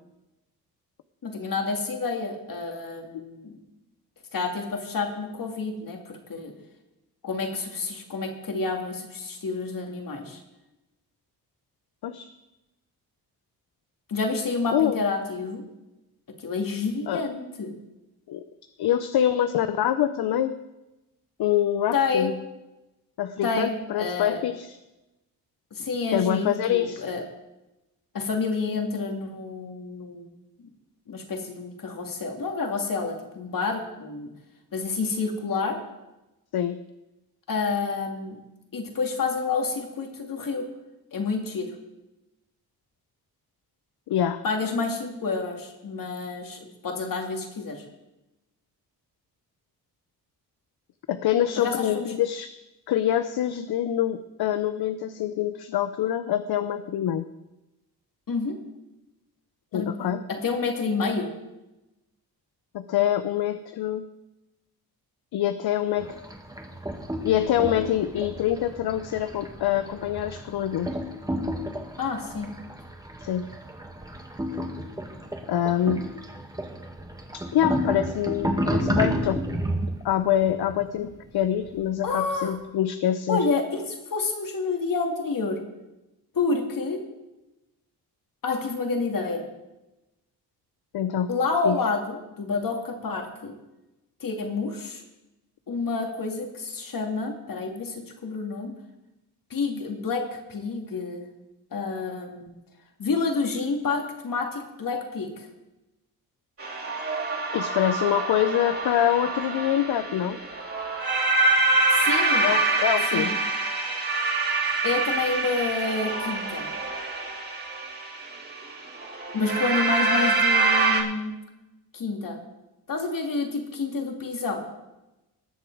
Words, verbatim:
Não tinha nada dessa ideia. Uh, se calhar teve para fechar no Covid, né? Porque como é que, subsist... como é que criavam e subsistiam os animais? Pois. Já viste aí o mapa oh. interativo? Aquilo é gigante. Ah. Eles têm uma cena de água também? Um rafting africano, parece bem uh, fixe. Sim, é bom fazer isso. Uh, a família entra no, numa espécie de um carrossel. Não é um carrossel, é tipo um barco, mas assim circular. Sim. Uh, e depois fazem lá o circuito do rio. É muito giro. Yeah. Pagas mais cinco euros, mas podes andar às vezes que quiseres. Apenas são permitidas crianças de noventa centímetros de altura até um metro e meio. Uhum. Okay. Até um metro e meio? Até um metro e até um metro e até um metro e trinta terão de ser acompanhadas por um adulto. Ah, sim. Sim. Um, yeah, parece-me bem. Há bué, há bué tempo que quero ir, mas acabo sempre de me esquecer. Olha, e se fôssemos no dia anterior? Porque... Ai, tive uma grande ideia. Então, lá ao sim. lado do Badoca Park temos uma coisa que se chama... Espera aí, ver se eu descubro o nome. Pig, Black Pig... Uh, Vila do Gin, Parque Temático Black Pig. Isso parece uma coisa para outro dia inteiro, não? Sim, é, é o fim. É também uma quinta. Mas com animais mais de quinta. Estás a ver tipo quinta do Pisão?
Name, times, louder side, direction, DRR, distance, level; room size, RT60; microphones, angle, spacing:
voice 1, 1.2-3.6 4.3-6.5 7.2-10.4 14.1-15.6 16.4-17.7 21.9-22.3 23.4-24.4 25.7-27.2 28.1-30.2 31.1-34.3 34.7-35.8 37.5-38.4 38.7-40.6 41.1-41.7 44.4-47.8 51.6-52.1 58.3-58.6 59.7-60.1 60.4-61.3 72.0-72.5 82.0-82.6 83.3-85.6 86.3-87.0 88.4-89.5 91.3-93.5 94.2-95.0 95.7-98.7 99.5-100.2 100.5-101.2 101.7-102.5 103.0-105.5 111.9-112.5 113.1-113.3 114.8-116.7 119.3-121.3 121.9-122.4 122.9-124.6, left 4 dB, 55° left, 3 dB, 2.5 m, -29 dB
voice 2, 18.8-20.6 21.4-22.3 23.2-24.7 26.1-27.0 36.5-36.8 44.1-44.4 51.1-52.5 52.9-57.3 59.7-60.2 62.7-64.1 65.3-66.2 67.2-70.9 73.2-73.5 75.5-76.0 77.3-79.4 80.0-83.5 90.9-91.3 91.6-91.8 107.5-110.4 112.4-113.3, left 11 dB, 70° left, 11 dB, 0.7 m, -25 dB
sound 1, 66.0-82.1, equal, 10° right, 1.7 m, -32 dB
sound 2, 106.6-121.0, right 3 dB, 35° right, 3.5 m, -25 dB
20.0 x 6.8 x 4.8 m, 0.98 s
cardioid pair, 75°, 39 cm